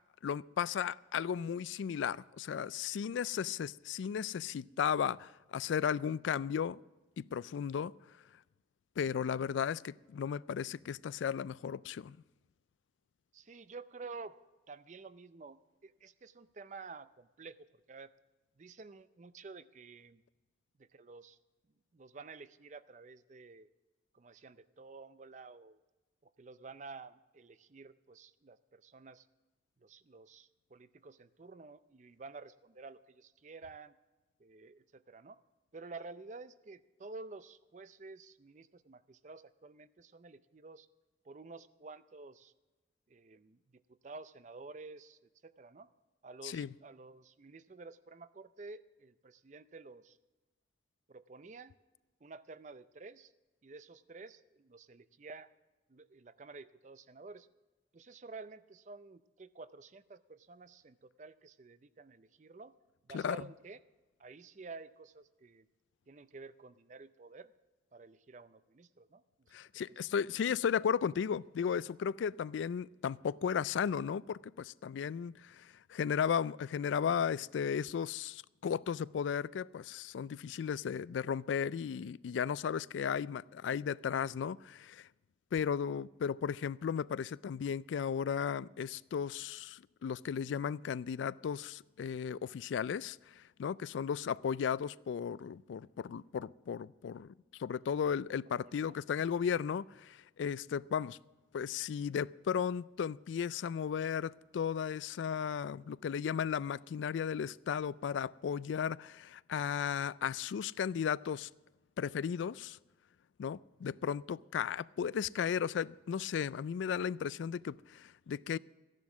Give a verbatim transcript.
lo, pasa algo muy similar. O sea, sí, neces- sí necesitaba hacer algún cambio y profundo, pero la verdad es que no me parece que esta sea la mejor opción. Sí, yo creo también lo mismo. E- Es que es un tema complejo porque, a ver, dicen mu- mucho de que, de que los, los van a elegir a través de, como decían, de tómbola o, o que los van a elegir pues las personas, los, los políticos en turno y, y van a responder a lo que ellos quieran, eh, etcétera, ¿no? Pero la realidad es que todos los jueces, ministros y magistrados actualmente son elegidos por unos cuantos eh, diputados, senadores, etcétera, ¿no? A los, a Sí, los ministros de la Suprema Corte, el presidente los proponía, una terna de tres, y de esos tres los elegía la Cámara de Diputados y Senadores. Pues eso realmente son, ¿qué? cuatrocientas personas en total que se dedican a elegirlo. ¿Basado en claro. qué? Ahí sí hay cosas que tienen que ver con dinero y poder para elegir a unos ministros, ¿no? No sé tú qué Sí, opinas. estoy, sí, estoy de acuerdo contigo. Digo, eso creo que también tampoco era sano, ¿no? Porque pues también generaba, generaba este, esos cotos de poder que pues son difíciles de, de romper y, y ya no sabes qué hay, ma- hay detrás, ¿no? Pero, pero, por ejemplo, me parece también que ahora estos, los que les llaman candidatos eh, oficiales, ¿no? Que son los apoyados por, por, por, por, por- por, sobre todo el, el partido que está en el gobierno, este, vamos, pues si de pronto empieza a mover toda esa, lo que le llaman la maquinaria del Estado para apoyar a, a sus candidatos preferidos, ¿no? De pronto ca puedes caer, o sea, no sé, a mí me da la impresión de que, de que hay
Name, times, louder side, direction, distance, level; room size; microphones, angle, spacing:
voice 1, 0.2-6.8 7.2-7.9 9.0-12.2 46.4-46.7 63.1-63.4 69.5-85.1 85.5-97.3 97.6-101.2 101.5-111.5 112.0-112.8 113.4-118.6, left 7 dB, 90° left, 0.3 m, -35 dB
voice 2, 13.3-14.4 14.7-18.1 18.6-20.2 20.8-21.4 21.9-23.7 24.1-25.8 26.2-29.3 29.8-34.0 34.4-35.4 35.7-40.9 41.2-42.5 43.1-45.9 46.2-50.2 51.1-51.8 52.2-53.3 53.6-55.5 55.9-57.5 57.9-62.7 63.0-63.8 64.2-65.7 66.1-67.5 67.9-69.5 69.9-70.0 98.6-98.9, right 3 dB, 40° right, 0.5 m, -51 dB
14.5 x 10.5 x 6.1 m
head